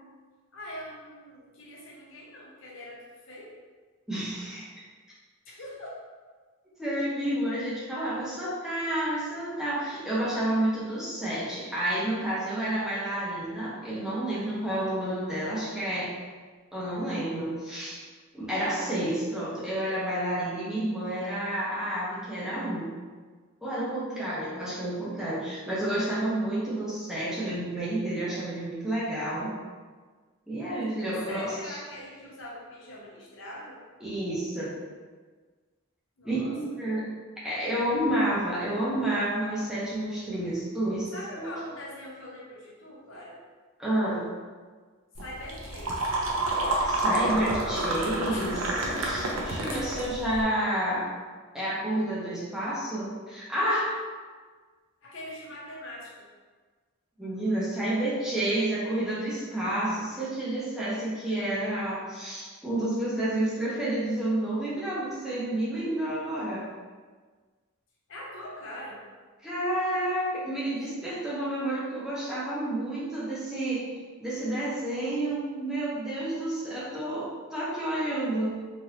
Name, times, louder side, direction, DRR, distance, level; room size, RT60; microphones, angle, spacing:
voice 1, 0.5-3.6 5.5-6.0 31.0-33.8 36.2-36.8 41.1-43.4 45.2-46.0 48.3-48.5 49.7-49.9 55.0-56.3 68.1-69.0, left 1 dB, 65° left, -5 dB, 0.8 m, -42 dB
voice 2, 4.1-4.7 6.8-16.1 16.7-18.0 18.3-22.9 23.6-29.5 30.5-31.8 34.0-34.8 36.2-37.1 37.4-41.5 43.8-44.3 46.8-48.6 49.0-51.1 51.5-54.0 57.2-66.7 69.4-73.9 74.2-78.6, right 1 dB, 5° right, -10 dB, 0.7 m, -30 dB
sound 1, 45.1-50.4, right 2 dB, 70° right, 0.5 m, -29 dB
3.2 x 2.5 x 2.8 m, 1.4 s
head